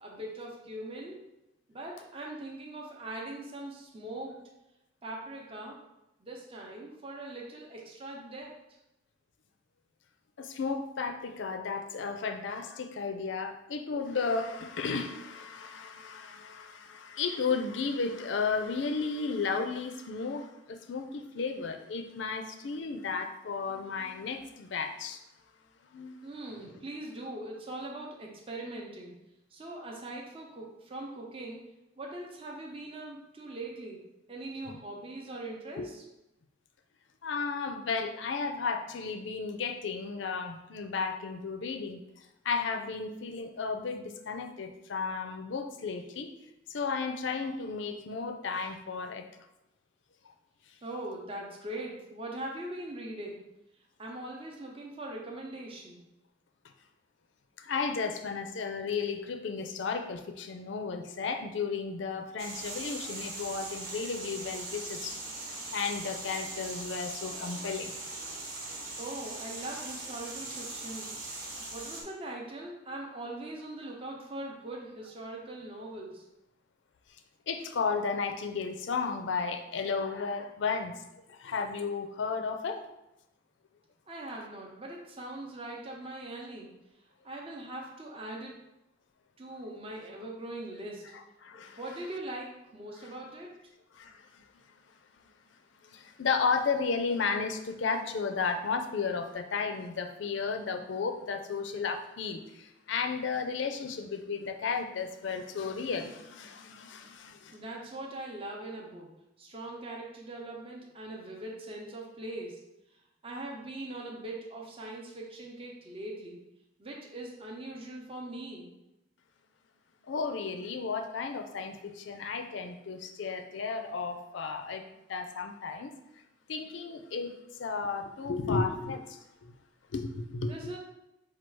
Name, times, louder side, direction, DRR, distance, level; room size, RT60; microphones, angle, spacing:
voice 1, 0.0-1.3 1.7-4.4 5.0-5.8 6.2-8.5 26.2-29.2 29.5-31.7 32.0-36.0 50.8-53.4 54.0-56.0 69.0-71.1 71.7-76.3 84.1-86.7 87.2-88.5 89.4-91.0 91.8-93.6 107.5-109.1 109.4-112.6 113.2-116.4 116.8-118.7 130.4-130.8, right 1 dB, 30° right, -1 dB, 0.7 m, -41 dB
voice 2, 10.4-25.2 25.9-26.2 34.7-34.8 35.8-35.9 37.2-42.0 42.4-46.3 46.7-49.3 57.6-65.2 65.4-67.9 77.5-82.8 91.4-91.8 93.0-93.1 93.9-94.4 95.8-107.6 120.1-124.8 125.1-125.9 126.5-129.5 129.9-130.8, left 5 dB, 70° left, 6 dB, 0.5 m, -34 dB
sound 1, 62.4-72.0, right 2 dB, 55° right, 1.0 m, -40 dB
4.5 x 2.4 x 4.5 m, 0.91 s
head